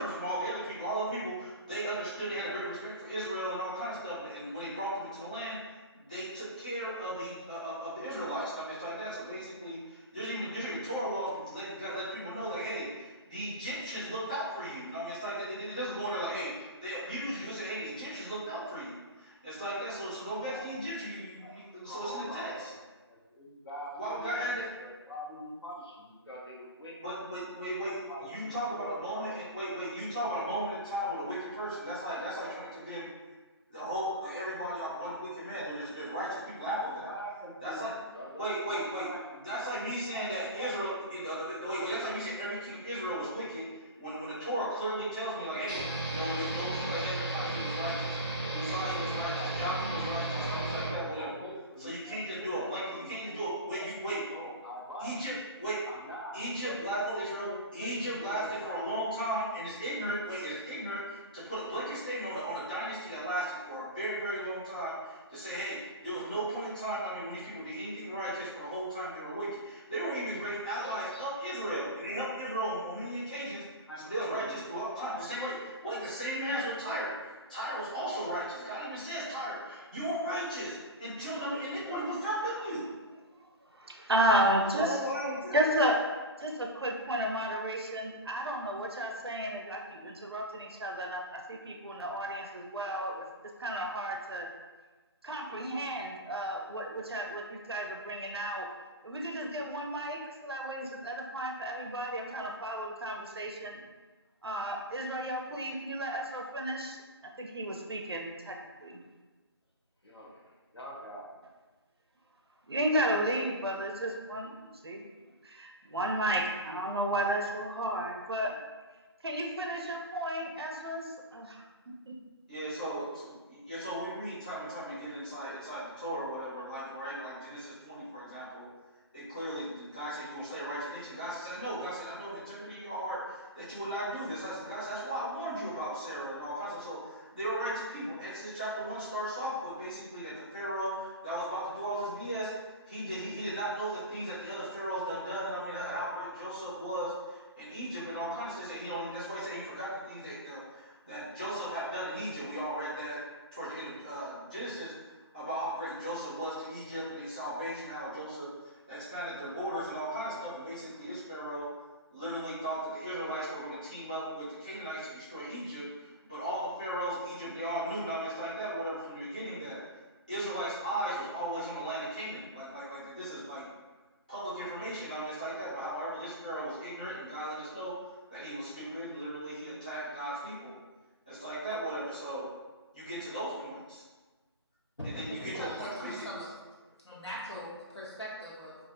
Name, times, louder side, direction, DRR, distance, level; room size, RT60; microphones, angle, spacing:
voice 1, 0.0-5.6 5.9-22.7 23.9-24.7 27.0-33.1 33.7-37.1 37.6-37.9 38.4-39.1 39.4-43.7 44.0-51.4 51.8-54.2 55.0-55.3 55.6-55.8 56.3-73.6 74.0-82.9 84.7-85.6 122.5-128.7 129.1-153.2 153.5-154.9 155.3-161.7 162.1-169.8 170.3-173.7 174.3-177.9 178.3-180.7 181.3-182.5 182.9-184.0 185.0-186.2, right 1 dB, 15° left, -15 dB, 0.7 m, -36 dB
voice 2, 21.4-22.7 23.1-26.9 27.8-29.4 34.1-34.3 36.6-39.7 40.1-40.3 40.6-40.7 48.4-48.6 49.3-50.6 51.1-53.9 54.3-55.1 55.8-56.4 56.6-56.8 57.4-58.8 70.8-71.3 72.1-72.3 73.3-73.4 73.9-74.7 74.9-75.7 81.4-82.7 84.7-84.9 110.0-111.3, equal, 65° left, -4 dB, 0.6 m, -44 dB
sound 1, 45.7-51.0, right 2 dB, 20° right, 0.8 m, -34 dB
voice 3, 83.8-85.0 85.5-86.0 86.4-93.3 93.6-94.5 95.2-98.7 99.0-103.8 104.4-107.0 107.4-108.6 108.8-109.0 112.7-115.1 115.4-118.6 119.2-121.1 121.3-121.7 122.1-122.2, right 1 dB, 65° right, 1 dB, 0.4 m, -32 dB
voice 4, 185.3-186.5 187.0-188.8, equal, 80° left, -6 dB, 1.0 m, -41 dB
2.4 x 2.0 x 2.5 m, 1.3 s
figure-of-eight pair, 175°, 14 cm